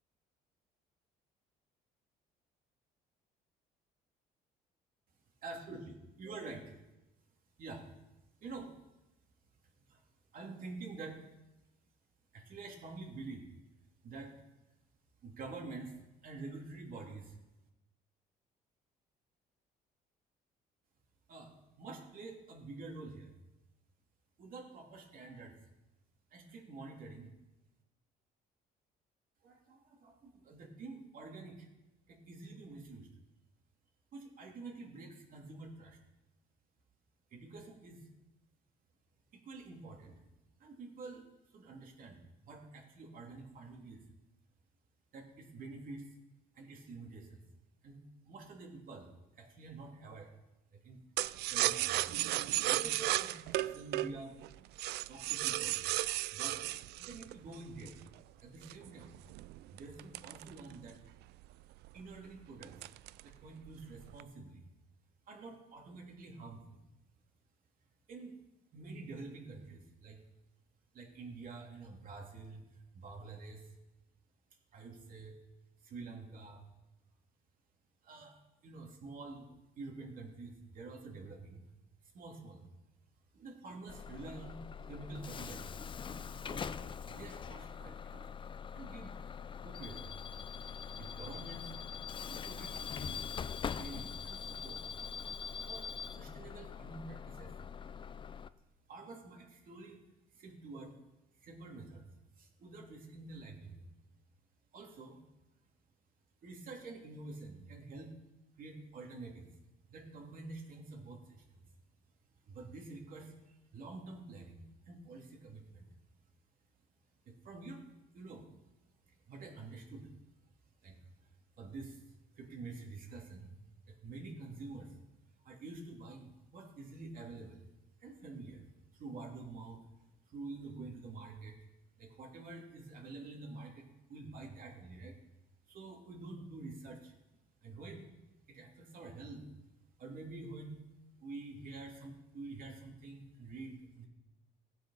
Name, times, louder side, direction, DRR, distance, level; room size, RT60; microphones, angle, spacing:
voice 1, 5.4-6.6 7.6-7.8 8.4-8.7 9.9-10.0 10.3-11.3 12.3-13.4 14.0-14.3 15.2-15.9 16.2-17.4 21.3-23.3 24.4-25.6 26.3-27.3 29.4-31.7 32.1-33.1 34.1-36.0 37.3-38.1 39.3-40.2 40.6-41.2 41.5-44.0 45.1-46.1 46.5-47.4 47.8-50.3 50.7-51.0 51.5-52.0 52.3-54.4 55.1-55.8 56.3-56.7 57.0-57.9 58.3-59.2 59.7-61.0 61.9-62.8 63.2-64.7 65.3-66.8 68.1-68.4 68.7-70.2 70.9-73.7 74.7-75.4 75.8-76.6 78.0-78.4 78.6-81.6 82.1-82.7 83.3-88.3 88.7-89.1 89.6-90.1 91.0-91.7 92.3-93.3 93.8-94.8 95.6-97.5 98.9-100.0 100.3-101.0 101.4-102.0 102.4-103.8 104.7-105.2 106.4-108.1 108.6-109.5 109.9-111.7 112.5-115.9 117.2-117.9 118.1-118.4 119.1-120.1 120.8-121.3 121.6-123.5 123.9-125.0 125.4-127.6 128.0-129.8 130.3-131.6 132.0-135.2 135.7-137.1 137.6-138.2 138.5-139.5 140.0-140.8 141.2-144.1, right 3 dB, 55° right, 1 dB, 2.8 m, -48 dB
sound 1, 51.2-58.1 58.6-61.1 61.4-61.5 61.8-62.2 62.6-63.3 63.6-64.2, right 17 dB, 80° right, 0.4 m, -34 dB
Bus / Alarm, 83.9-98.5, left 7 dB, 30° left, 0.5 m, -43 dB
15.5 x 7.7 x 5.6 m, 1.0 s
cardioid pair, 110°, 17 cm